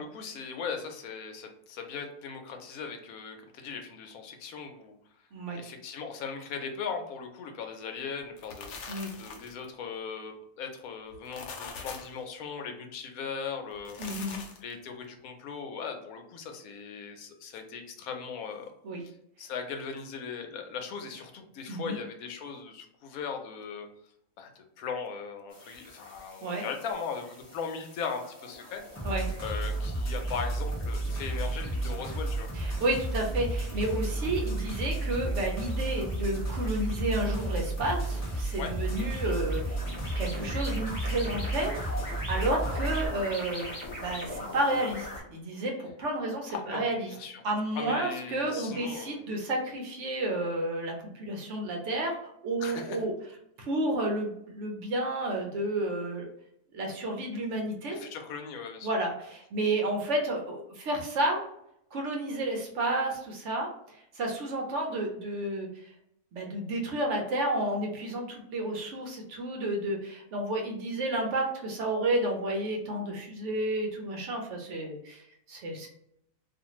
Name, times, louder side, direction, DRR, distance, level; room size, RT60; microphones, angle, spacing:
voice 1, 0.0-5.0 5.6-14.0 14.6-18.7 19.0-23.9 24.4-28.8 29.4-32.5 38.6-38.7 42.5-42.6 46.5-47.4 47.7-49.2 52.6-53.0 57.9-58.9, left 6 dB, 90° left, 5 dB, 1.0 m, -39 dB
sound 1, 8.2-9.7 11.1-12.2 13.7-14.7, left 5 dB, 65° left, 0.8 m, -42 dB
voice 2, 14.0-14.4 18.8-19.0 21.7-22.0 26.4-26.6 29.0-29.3 32.5-39.8 40.1-47.1 47.4-53.1 53.6-56.3 56.7-58.0 58.8-61.4 61.9-65.9 66.3-75.2 75.5-75.9, right 1 dB, 65° right, 1 dB, 0.9 m, -31 dB
sound 2, 25.5-45.2, left 1 dB, 35° left, 1.0 m, -43 dB
sound 3, 29.0-43.1, right 2 dB, 20° left, 0.4 m, -32 dB
2.5 x 2.5 x 2.9 m, 0.75 s
omnidirectional pair, 1.4 m